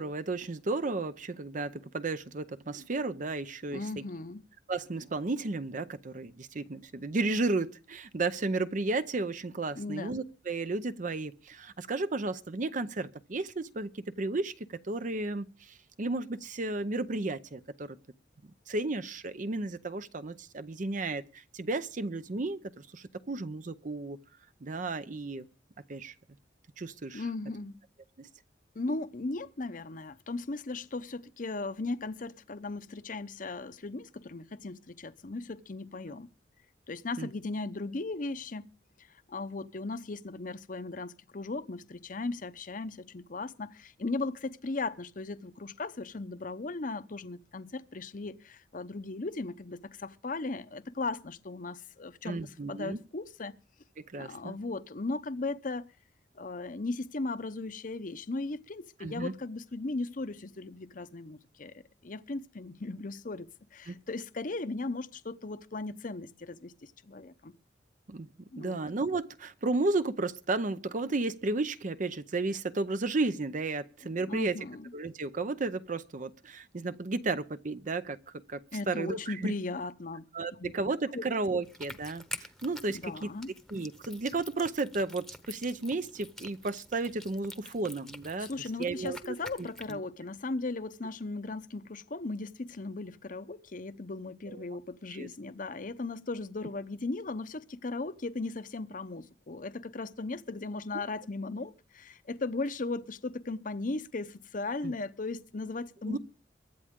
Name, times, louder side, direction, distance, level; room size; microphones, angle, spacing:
voice 1, 0.0-4.0 4.7-18.0 18.7-24.2 24.6-25.5 25.9-26.1 26.8-27.2 28.2-28.3 37.2-37.3 52.2-53.0 54.1-54.6 59.0-59.3 63.9-64.0 68.1-68.3 68.6-74.6 74.9-78.2 78.5-79.5 80.3-83.3 83.7-88.5 88.8-90.0 94.5-94.6 95.1-95.3 104.8-104.9 106.1-106.2, right 3 dB, 45° right, 0.6 m, -33 dB
voice 2, 3.7-4.4 9.8-10.1 27.1-27.8 28.7-36.3 36.9-38.7 39.0-53.5 54.2-55.9 56.4-67.5 68.5-68.8 74.3-74.9 78.7-80.2 80.5-80.7 81.1-81.2 82.9-83.5 88.4-106.2, left 3 dB, 45° left, 0.8 m, -37 dB
sound 1, 81.6-89.9, left 1 dB, ahead, 1.0 m, -47 dB
23.0 x 9.8 x 3.7 m
head